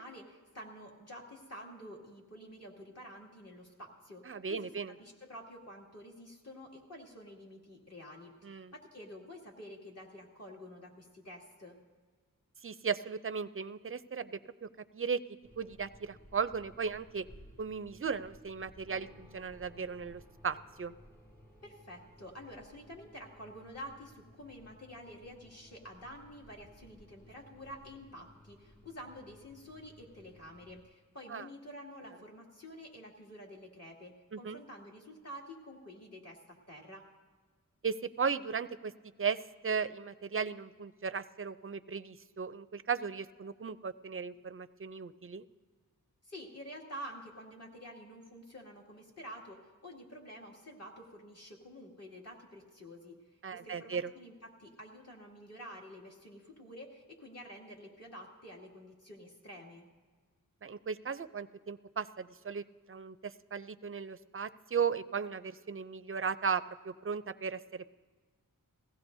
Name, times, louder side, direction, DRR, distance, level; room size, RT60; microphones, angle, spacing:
voice 1, 0.0-4.7 5.0-11.8 21.6-37.0 46.2-49.6 49.8-53.2 53.5-59.8, equal, 45° left, -2 dB, 2.5 m, -49 dB
voice 2, 4.3-4.9 8.4-8.7 12.6-14.7 14.9-15.2 15.6-17.3 17.6-20.9 31.3-31.5 34.3-34.6 37.8-38.9 39.2-39.4 39.6-45.5 53.4-54.1 60.6-67.9, right 6 dB, 40° right, 13 dB, 0.5 m, -36 dB
sound 1, 15.4-30.8, equal, 25° left, 2.9 m, -59 dB
sound 2, 17.3-17.8 18.3-18.4 18.9-23.5, left 1 dB, 70° left, 4.0 m, -61 dB
20.0 x 15.5 x 2.7 m, 1.5 s
wide cardioid pair, 80°, 34 cm